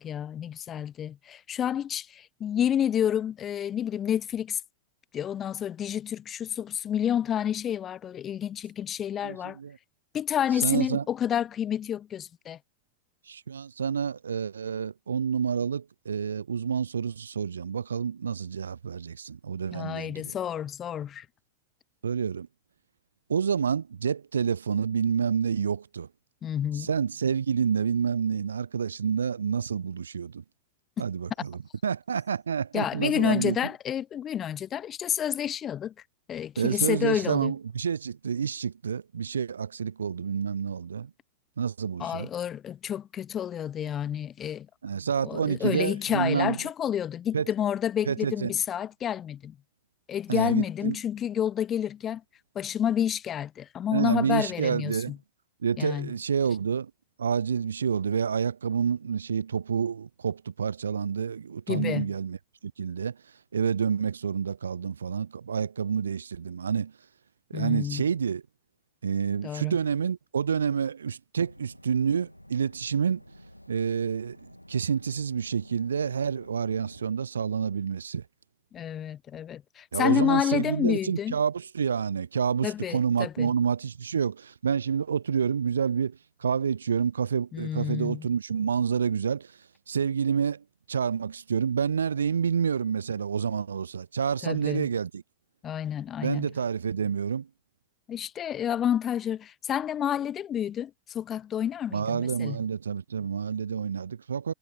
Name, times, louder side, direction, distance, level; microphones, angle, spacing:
voice 1, 0.0-4.6 5.1-9.6 10.1-12.6 19.7-21.3 26.4-26.9 32.7-35.9 36.3-37.5 42.0-44.7 45.2-49.6 50.1-52.2 52.5-55.2 55.8-56.1 61.7-62.1 67.5-68.0 69.4-69.8 78.7-81.4 82.6-83.5 87.5-88.3 94.4-94.9 95.6-96.5 98.1-102.6, left 9 dB, 25° left, 0.6 m, -29 dB
voice 2, 9.2-9.8 10.6-11.0 13.3-20.3 22.0-22.5 23.3-26.1 26.7-30.4 31.0-33.6 36.6-41.1 41.6-42.3 44.8-46.6 47.3-47.5 48.1-48.5 50.3-51.0 53.9-55.1 55.6-56.9 57.2-62.4 62.6-63.2 63.5-66.9 67.5-68.4 69.0-73.2 73.7-74.4 74.7-78.2 79.9-89.5 89.9-95.2 96.2-97.5 101.9-104.5, right 7 dB, 70° right, 0.8 m, -28 dB
sound 1, 71.4-77.1, left 1 dB, 90° left, 2.4 m, -51 dB
figure-of-eight pair, 90°, 0 cm